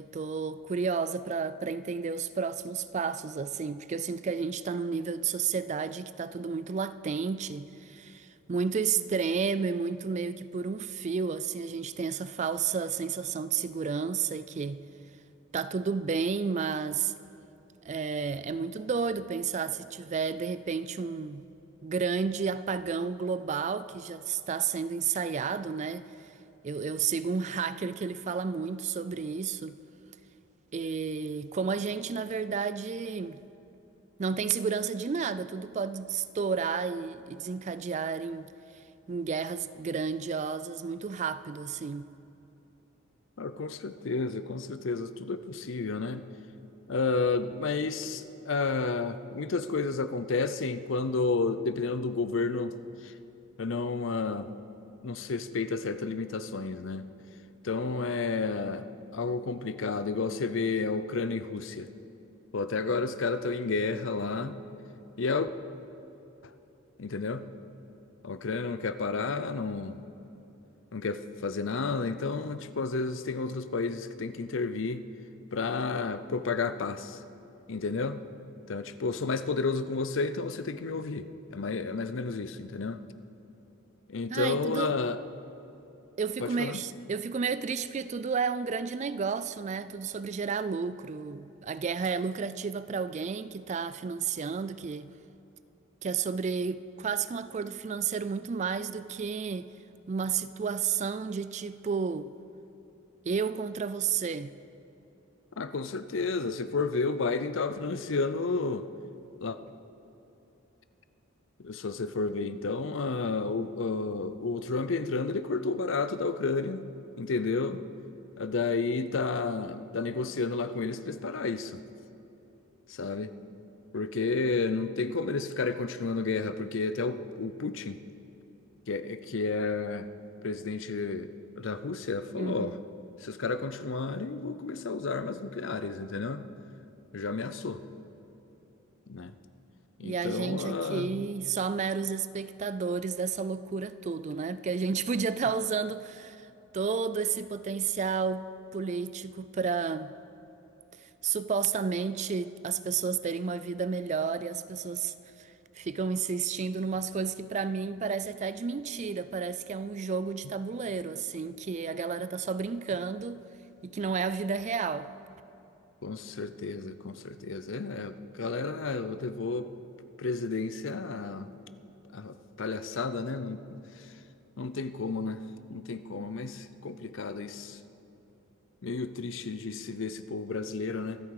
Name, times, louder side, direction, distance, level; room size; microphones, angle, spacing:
voice 1, 0.0-14.8 15.5-17.1 17.9-21.5 21.8-26.3 26.6-29.8 30.7-33.4 34.2-38.5 39.1-42.1 84.3-85.0 86.2-95.1 96.0-99.7 100.1-102.3 103.3-104.5 132.4-132.8 140.0-146.5 146.7-148.5 148.7-150.1 151.2-163.4 163.8-165.1, right 5 dB, 35° right, 0.3 m, -31 dB
voice 2, 43.4-46.2 46.9-52.7 53.0-53.1 53.6-54.5 55.0-57.1 57.6-58.9 59.1-61.9 62.5-64.6 65.2-65.5 67.0-67.4 68.2-70.0 70.9-75.0 75.5-77.2 77.7-78.2 78.7-83.0 84.1-85.2 86.4-86.8 105.6-108.9 109.4-109.6 111.6-116.8 117.2-117.8 118.4-121.8 122.9-123.3 123.9-128.0 128.9-130.1 130.4-131.3 131.6-132.7 133.2-136.4 137.1-137.8 139.1-139.3 140.0-141.2 166.0-169.7 170.2-171.5 172.1-173.6 174.6-175.4 175.7-177.8 178.8-181.2, left 4 dB, 60° left, 0.6 m, -31 dB
24.0 x 8.6 x 4.8 m
head